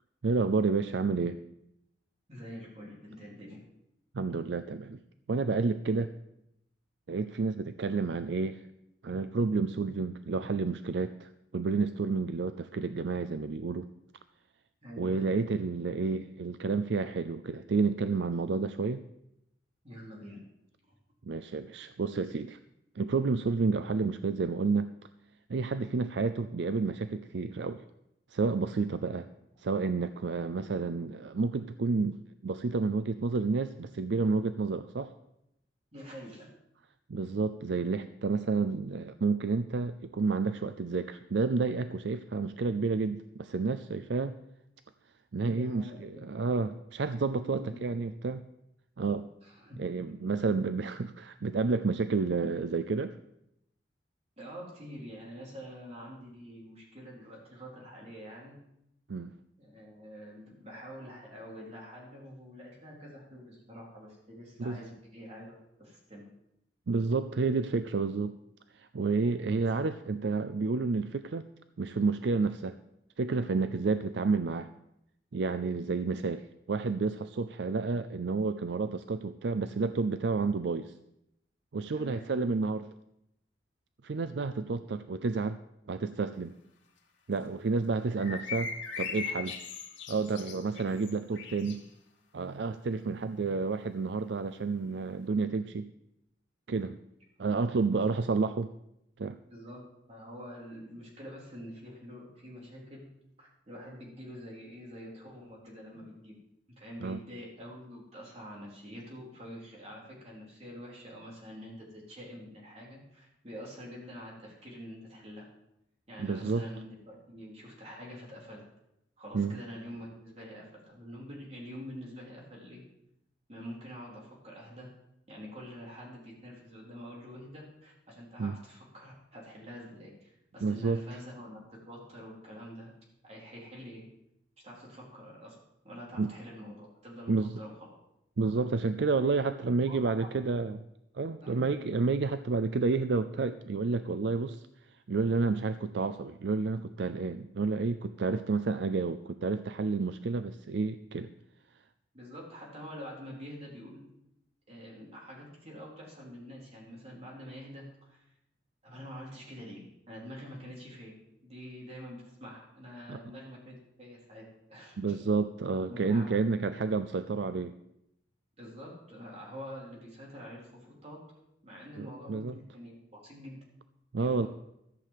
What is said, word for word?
ايه الاخبار يا باشا؟ عامل ايه؟ زي الفل، انت الدنيا. الحمد لله تمام. وانا بقلب كده لقيت في ناس بتتكلم عن ايه، عن البروبلم سولفينج اللي هو حل المشكلات، والبرين ستورمنج اللي هو التفكير الجماعي زي ما بيقولوا. ايوه، ولقيت ال- ايه الكلام فيها حلو كده. تيجي نتكلم عن الموضوع ده شوية؟ يلا بينا. ماشي يا باشا، بص يا سيدي. البروبلم سولفينج او حل المشكلات زي ما قلنا، اي حد فينا في حياته بيقابل مشاكل كتير قوي، سواء بسيطة بقى، سواء انك آه، مثلا ممكن تكون بسيطة من وجهة نظر الناس بس كبيرة من وجهة نظرك، صح؟ دي حقيقة. بالظبط، زي اللي انت مثلا ممكن انت يكون ما عندكش وقت تذاكر، ده مضايقك وشايفها مشكلة كبيرة جدا، بس الناس شايفاها انها ايه، مش حاجة. اه مش عارف تظبط وقتك يعني وبتاع. اه يعني مثلا ب... ب- بتقابلك مشاكل آه، زي كده. اه كتير، يعني مثلا انا عندي مشكلة دلوقتي الفترة الحالية يعني. مم. أه بحاول أح- اوجد لها حل، ولقيت لها كذا حلول الصراحة، بس لسه بز... عايز ايه عايز احط سيستم. بالظبط، هي دي الفكرة بالظبط. وهي عارف انت، بيقولوا ان الفكرة مش في المشكلة نفسها، الفكرة في انك ازاي بتتعامل معاها. يعني زي مثال، واحد بيصحى الصبح لقى ان هو كان وراه تاسكات وبتاع بس اللابتوب بتاعه عنده بايظ والشغل تمام. هيتسلم النهارده. في ناس بقى هتتوتر وتزعل وهتستسلم، لا وفي ناس بقى هتسأل نفسها طب ايه الحل؟ اقدر مثلا اجيب لابتوب تاني، آه، استلف من حد واحد النهارده علشان الدنيا تمشي كده، آه، اطلب اروح اصلحه بتاع. بالظبط، هو المشكلة بس إن في حلول في مشاكل. الواحد بتجيله زي إيه، زي تروما كده لما بتجيله، فاهم، اه بيتضايق قوي وبتأثر على نفسيته. فبيخ... على فكرة النفسية الوحشة، أو مثلا إن أنت تتشائم من الحاجة، بيأثر جدا على التفكير إن أنت تحلها. يعني أنا بالظبط. مثلا دلوقتي شفت حاجة فاتقفلت، خلاص مم. كده أنا اليوم بالنسبة لي قفل. طب اليوم بن... اليوم بالنسبة لي قفل ليه؟ ما ممكن اقعد افكر اهدى. يعني كل حد بيتنرفز قدامي اقول له اهدى عشان تعرف مم. تفكر هتحلها ازاي. اصل بالظبط. النرفزه وانك تتوتر والكلام ده هي- هيحل ايه؟ مش هتعرف تفكر اصلا، ولا هتعرف تحل الموضوع، هتفضل بز- متوتر وخلاص. بالظبط، عشان كده والله حتى لما يجي بعد فالواقع. كده، اه لما اه. يجي لما يجي حتى بعد كده يهدى وبتاع يقول لك والله بص، لولا اللي انا مش عارف كنت عصبي، لولا اللي انا كنت قلقان، لولا ايه كنت عرفت مثلا اجاوب، كنت عرفت احل المشكله، بس ايه كده. بالظبط، حتى هو بعد ما بيهدى بيقول آم، حاجات كتير قوي بتحصل من الناس. يعني مثلا بعد ما يهدى، طب انا ما عملتش كده ليه؟ انا دماغي ما كانتش فيا. دي دايما بتسمعها، انا دماغي ما كانتش فيا ساعتها. بالظبط، اه كأن كأن كانت حاجه مسيطره عليه. بالظبط، هو اللي بيسيطر عليه الخوف والتوتر، مع ان الموضوع ممكن بالظبط. يكون بسيط جدا. اه والله. يلا.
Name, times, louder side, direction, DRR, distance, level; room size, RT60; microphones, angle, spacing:
voice 1, 0.2-1.4 4.1-5.0 5.3-6.1 7.1-8.6 9.0-13.9 15.0-19.0 21.3-22.6 23.0-24.9 25.5-27.8 28.3-29.3 29.6-32.2 32.4-35.1 37.1-44.3 45.3-48.4 49.0-49.3 49.8-53.2 59.1-59.3 64.6-64.8 66.9-68.3 68.7-71.5 71.8-72.8 73.2-74.7 75.3-80.9 81.7-82.9 84.0-85.6 85.9-86.5 87.3-89.6 90.1-91.8 92.3-95.9 96.7-97.0 97.4-98.7 99.2-99.4 107.0-107.2 116.2-116.6 119.3-119.5 128.4-128.5 130.6-131.0 136.2-136.3 137.3-137.5 138.4-140.8 141.1-144.6 145.1-151.3 163.1-163.2 165.0-167.7 172.0-172.5 174.1-174.5, right 4 dB, 65° right, 11 dB, 0.4 m, -30 dB
voice 2, 2.3-3.6 14.8-15.3 19.8-20.4 35.9-36.5 45.4-46.3 47.5-47.8 49.4-49.8 54.4-58.6 59.6-66.3 69.3-69.7 81.9-82.2 97.9-98.1 99.5-99.8 100.1-103.1 103.4-106.4 106.8-115.5 116.1-118.6 119.2-122.8 123.5-124.9 125.3-132.9 133.2-134.0 134.6-135.6 135.8-137.9 139.5-140.3 141.4-141.6 148.3-148.4 152.1-154.1 154.7-158.2 158.8-165.2 165.9-166.7 168.6-171.2 171.6-173.6 174.2-174.5, equal, 35° right, -3 dB, 4.0 m, -46 dB
sound 1, 88.2-91.8, left 5 dB, 80° left, 2.3 m, -39 dB
14.0 x 6.6 x 7.6 m, 0.82 s
head